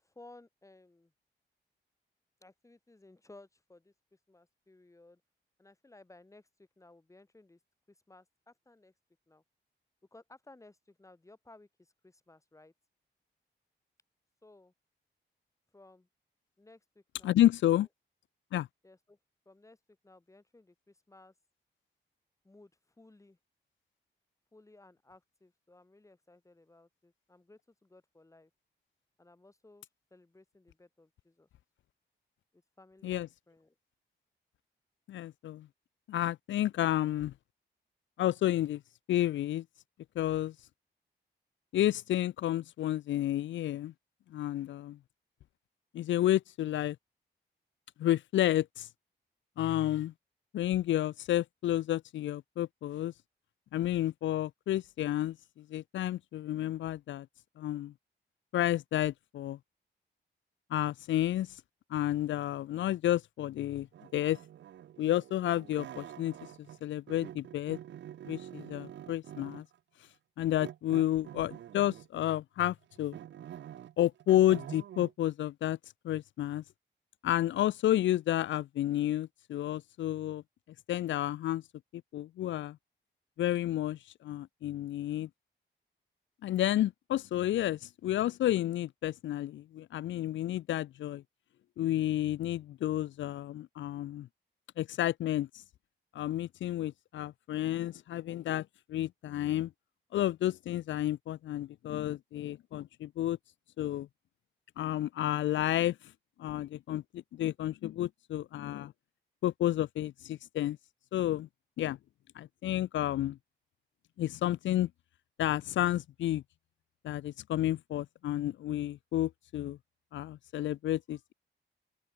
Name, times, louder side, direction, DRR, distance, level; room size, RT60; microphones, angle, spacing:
voice 1, 0.0-1.1 2.4-5.2 5.6-7.6 7.9-8.9 9.3-9.4 10.1-12.7 14.4-14.7 15.7-16.1 16.6-17.4 17.8-17.9 18.8-19.2 19.5-19.8 20.0-21.3 22.4-23.4 24.5-28.5 29.2-31.5 32.5-33.8, left 2 dB, 15° left, 5.4 m, -58 dB
voice 2, 17.2-17.9 18.5-18.7 33.0-33.3 35.1-35.7 36.1-37.3 38.2-38.8 39.1-39.6 40.2-40.5 41.7-43.9 44.3-45.0 45.9-47.0 48.0-48.9 49.6-50.1 50.5-53.1 53.7-55.4 55.7-57.3 57.6-57.9 58.5-59.6 60.7-61.6 61.9-63.9 64.1-64.4 65.0-66.3 66.8-67.8 68.3-69.6 70.4-73.1 74.0-75.8 76.0-76.6 77.2-80.4 80.9-81.6 82.1-82.8 83.4-85.3 86.4-91.2 91.8-94.3 94.8-95.6 96.1-99.7 100.1-103.4 103.8-104.1 104.8-106.0 106.4-108.9 109.4-110.8 111.1-111.5 111.8-112.0 112.4-113.4 114.2-114.9 115.4-116.4 117.0-119.8 120.1-121.3, left 13 dB, 85° left, 0.4 m, -31 dB
sound 1, 63.9-66.8 67.1-69.8 70.6-72.2 72.6-75.1, right 11 dB, 75° right, 0.7 m, -47 dB
open air
wide cardioid pair, 130°, 19 cm